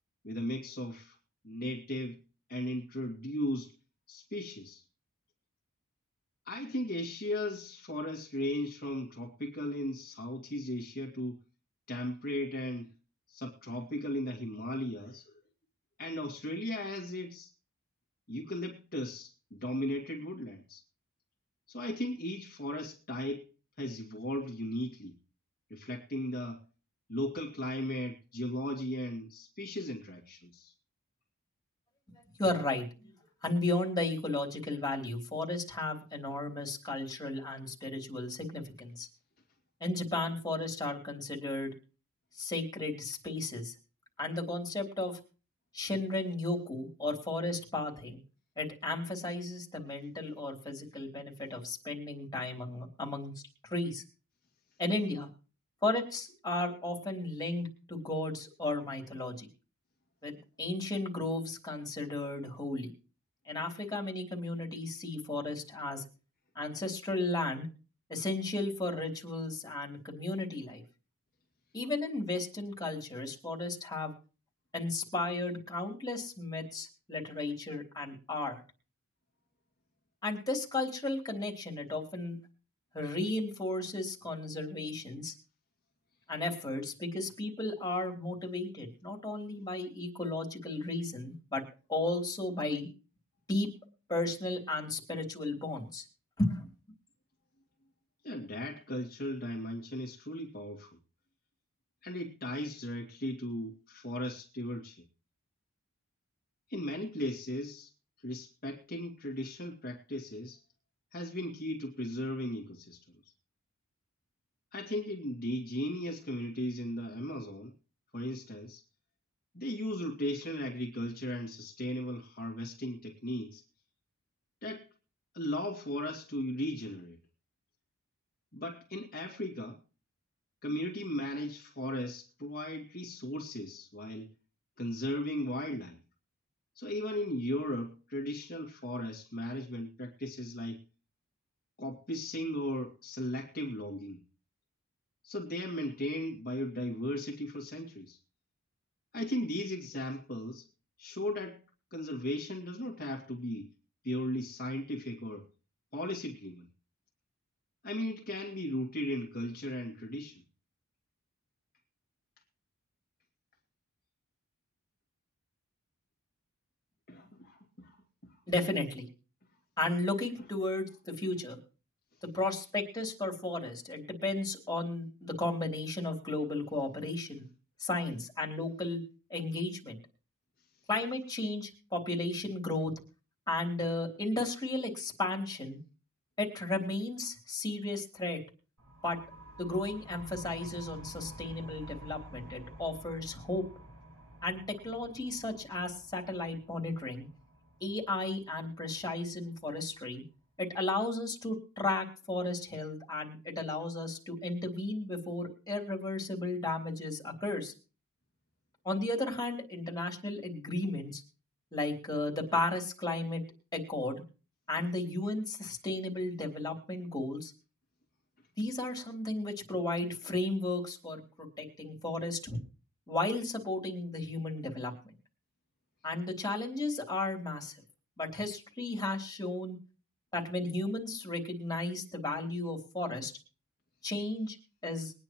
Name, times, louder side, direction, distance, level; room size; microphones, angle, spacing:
voice 1, 0.2-1.2 1.4-2.2 2.5-3.7 4.1-4.8 6.5-11.4 11.9-12.9 13.3-15.4 16.0-17.5 18.3-20.8 21.7-23.4 23.8-25.1 25.7-26.6 27.1-30.7 98.2-100.9 102.0-105.0 106.7-107.9 108.2-110.6 111.1-113.0 114.7-117.7 118.1-118.8 119.5-123.6 124.6-124.9 125.3-127.2 128.5-129.8 130.6-134.3 134.8-136.0 136.8-140.8 141.8-144.2 145.2-148.2 149.1-150.7 151.0-151.6 151.9-153.7 154.0-155.5 155.9-156.7 157.8-160.4 167.1-168.4, left 1 dB, 40° left, 2.3 m, -37 dB
voice 2, 32.4-32.8 33.4-39.1 39.8-41.7 42.3-43.7 44.2-45.2 45.7-48.2 48.6-53.3 53.6-54.0 54.8-55.3 55.8-59.5 60.2-62.9 63.4-66.0 66.5-67.7 68.1-70.8 71.7-74.1 74.7-78.6 80.2-82.4 82.9-85.3 86.3-91.6 91.9-92.9 93.5-93.7 94.1-96.0 96.4-96.6 168.5-169.0 169.8-171.6 172.2-177.5 177.8-179.0 179.3-180.0 180.9-182.9 183.5-185.8 186.4-188.4 189.0-189.2 189.6-193.6 194.4-197.3 197.8-200.2 200.6-207.7 208.8-211.2 211.7-213.4 213.7-214.2 214.7-217.5 218.6-222.6 223.1-224.9 226.0-227.7 228.2-229.8 230.3-233.3 234.0-234.6 234.8-235.1, left 2 dB, 15° left, 3.3 m, -34 dB
sound 1, 188.8-200.1, right 1 dB, 80° right, 7.3 m, -51 dB
22.5 x 10.0 x 3.0 m
head